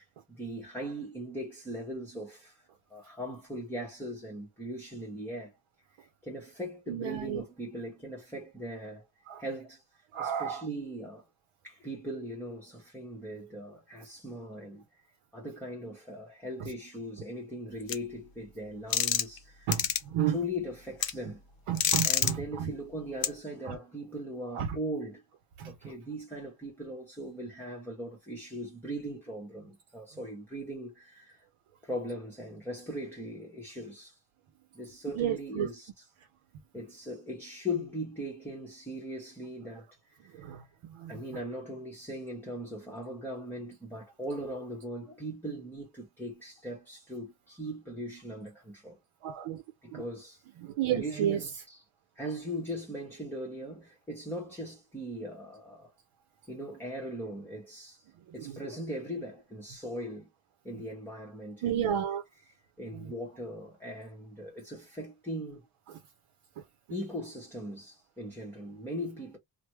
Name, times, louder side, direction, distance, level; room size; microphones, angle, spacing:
voice 1, 0.3-5.5 5.9-9.1 9.4-11.3 11.6-14.9 15.3-19.7 20.3-21.4 22.0-25.2 25.6-31.4 31.8-34.2 34.7-36.1 36.7-40.5 41.1-49.0 49.8-50.4 50.9-51.8 52.2-55.9 56.5-58.0 58.3-60.3 60.6-62.0 62.3-65.7 66.9-69.4, equal, 5° left, 0.9 m, -39 dB
voice 2, 6.9-7.4 9.3-9.4 10.1-10.6 19.7-20.3 21.7-22.7 23.7-23.8 24.6-24.7 25.6-25.7 35.2-35.7 40.4-40.6 41.0-41.1 49.2-49.6 49.9-50.0 50.6-51.4 61.6-62.2 62.9-63.0, right 10 dB, 85° right, 0.7 m, -31 dB
sound 1, 17.9-18.0 18.9-19.4 19.7-20.0 21.0-21.1 21.8-22.3 23.2-23.3, left 9 dB, 45° left, 0.6 m, -26 dB
3.2 x 2.1 x 3.0 m
cardioid pair, 110°, 49 cm